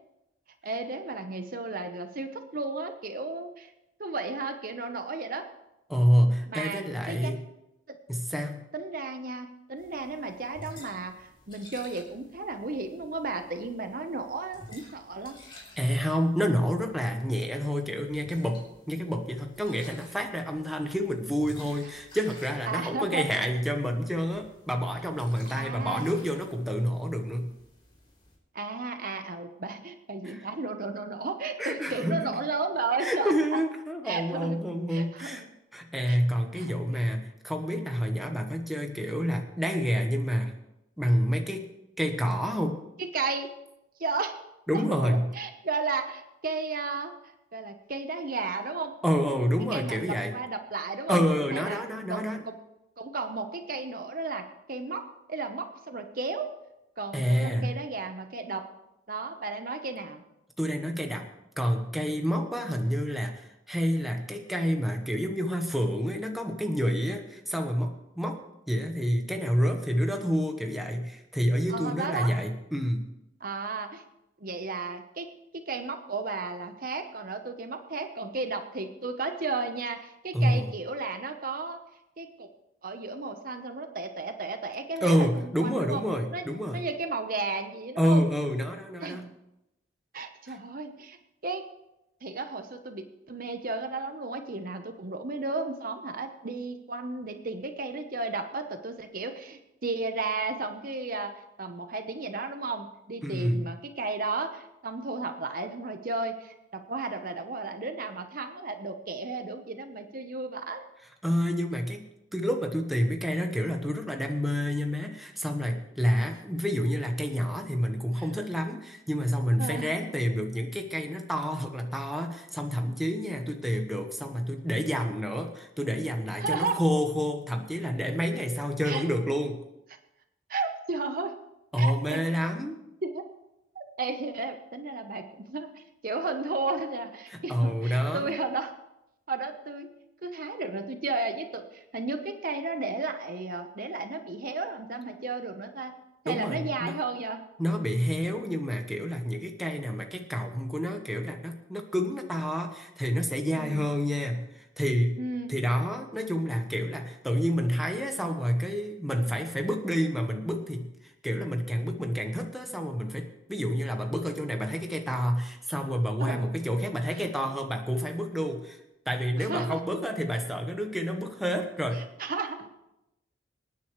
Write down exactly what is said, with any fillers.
Ê, nếu mà là ngày xưa là là siêu thích luôn á, kiểu thú vị ha, kiểu nổi nổi vậy đó. Ồ, ê, với Mà cái cái lại sao? tính ra nha, tính ra nếu mà trái đó mà mình chơi vậy cũng khá là nguy hiểm luôn á bà, tự nhiên bà nói nổ á, cũng sợ lắm. À không, nó nổ rất là nhẹ thôi, kiểu nghe cái bụp, nghe cái bụp vậy thôi, có nghĩa là nó phát ra âm thanh khiến mình vui thôi, chứ thật ra là nó không có gây À, hại gì cho mình hết trơn á. Bà bỏ trong lòng bàn tay, bà bỏ nước à, vô nó cũng tự nổ được nữa. à, à, ừ, bà bà gì bà nổ nổ nổ nổ tưởng nó nổ lớn bà ơi, sợ quá. Không, không, không, không. À còn cái vụ mà không biết là hồi nhỏ bà có chơi kiểu là đá gà nhưng mà bằng mấy cái cây cỏ không? Cái cây, trời, Đúng rồi. gọi là cây à, gọi là cây đá gà đúng không? Ừ, ừ, đúng Cái rồi, cây kiểu mà đập vậy. qua đập lại đúng Ừ, không? ừ, Hay nó đó, là nó nó đó. cũng cũng cũng còn một cái cây nữa, đó là cây móc, đây là móc xong rồi kéo. Còn đây là cây À, đá gà mà cây đập. Đó, bà đang nói cây nào? tôi đang nói cây đập, còn cây móc á hình như là hay là cái cây mà kiểu giống như hoa phượng ấy, nó có một cái nhụy á, xong rồi móc móc vậy á, thì cái nào rớt thì đứa đó thua kiểu vậy. Thì ở dưới tôi Ờ, nó đó là đó. vậy. Ừ. À, vậy là cái cái cây móc của bà là khác, còn ở tôi cây móc khác, còn cây đập thì tôi có chơi nha. Cái Ồ. cây kiểu là nó có cái cục ở giữa màu xanh, xong nó tẻ tẻ tẻ tẻ cái Ừ, lá xung đúng quanh rồi, đúng đúng không? rồi, Nó đúng rồi. nó như cái màu gà gì đó Ừ, đúng không? ừ, nó đó, nó đó. Trời ơi, cái thì đó, hồi xưa tôi bị tôi mê chơi cái đó lắm luôn á, chiều nào tôi cũng rủ mấy đứa trong xóm hả đi quanh để tìm cái cây đó chơi đập á, tụi tôi sẽ kiểu chia ra, xong cái à, tầm một hai tiếng gì đó đúng không, đi Ừ. tìm à, cái cây đó, xong thu thập lại xong rồi chơi, đập qua đập lại đập qua lại, đứa nào mà thắng là được kẹo hay là được gì đó mà chơi vui vãi. Ờ, nhưng mà cái từ lúc mà tôi tìm cái cây đó kiểu là tôi rất là đam mê nha má. Xong rồi là ví dụ như là cây nhỏ thì mình cũng không thích lắm, nhưng mà xong mình phải ráng tìm được những cái cây nó to thật là to á. Xong thậm chí nha, tôi tìm được xong mà tôi để dành nữa, tôi để dành lại cho nó khô khô, thậm chí là để mấy ngày sau chơi vẫn được luôn. Trời ơi. Ồ, mê Ê, lắm. ê, ê, tính ra là bà cũng kiểu hơn thua nha, kiểu Ồ đó. tôi hồi đó hồi đó tôi cứ hái được là tôi chơi à, với tụi hình như cái cây đó để lại ờ, để lại nó bị héo làm sao mà chơi được nữa ta, hay Đúng là rồi, nó nó dai hơn vậy? nó bị héo, nhưng mà kiểu là những cái cây nào mà cái cọng của nó kiểu là nó nó cứng nó to á, thì nó sẽ dai Ừ. hơn nha. thì Ừ. thì đó, nói chung là kiểu là tự nhiên mình thấy á, xong rồi cái mình phải phải bước đi, mà mình bước thì kiểu là mình càng bước mình càng thích á, xong rồi mình phải, ví dụ như là bà bước ở chỗ này bà thấy cái cây to, xong rồi bà qua một cái chỗ khác bà thấy cây to hơn, bà cũng phải bước luôn. Tại vì nếu bà không bước á, thì bà sợ cái đứa kia nó bước hết rồi.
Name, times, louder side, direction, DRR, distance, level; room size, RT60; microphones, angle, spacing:
voice 1, 0.6-3.7 4.0-5.4 6.5-6.8 7.1-7.3 7.9-8.0 8.7-15.3 22.7-23.3 25.5-26.1 28.5-33.6 34.1-34.6 34.9-35.5 36.1-36.8 43.0-43.5 44.0-44.4 44.7-47.1 47.5-48.9 49.7-51.2 51.5-51.8 52.1-52.6 53.0-56.5 57.0-58.7 59.1-60.2 71.7-72.3 73.4-74.0 74.4-75.3 75.7-81.8 82.2-82.5 82.8-86.0 86.3-86.5 86.7-88.3 89.0-89.2 90.1-91.2 91.4-91.6 92.2-110.8 118.2-118.3 119.6-119.9 126.4-126.8 128.9-129.0 130.5-131.3 131.8-132.2 133.0-133.2 133.7-138.7 139.3-139.9 140.2-145.9 146.2-147.4 153.6-153.8 155.2-155.5 166.2-166.5 167.1-167.2 169.4-169.8 171.9-172.6, right 3 dB, 50° right, 7 dB, 0.9 m, -33 dB
voice 2, 5.9-7.4 8.1-8.7 15.8-27.5 30.2-30.4 31.6-32.4 33.0-35.4 35.7-40.5 41.0-41.7 42.0-42.8 44.7-45.3 49.0-50.3 51.1-52.4 57.1-57.8 60.6-61.3 61.6-68.4 68.7-73.1 80.3-80.7 85.0-86.8 88.0-89.3 90.5-90.6 103.2-103.7 111.2-112.0 112.3-129.6 131.7-132.8 137.3-138.3 146.3-146.9 147.6-155.2 155.5-168.8 169.1-172.1, equal, ahead, 3 dB, 1.1 m, -28 dB
sound 1, 9.8-28.4, left 1 dB, 25° left, 3.6 m, -52 dB
25.5 x 9.7 x 3.2 m, 0.88 s
head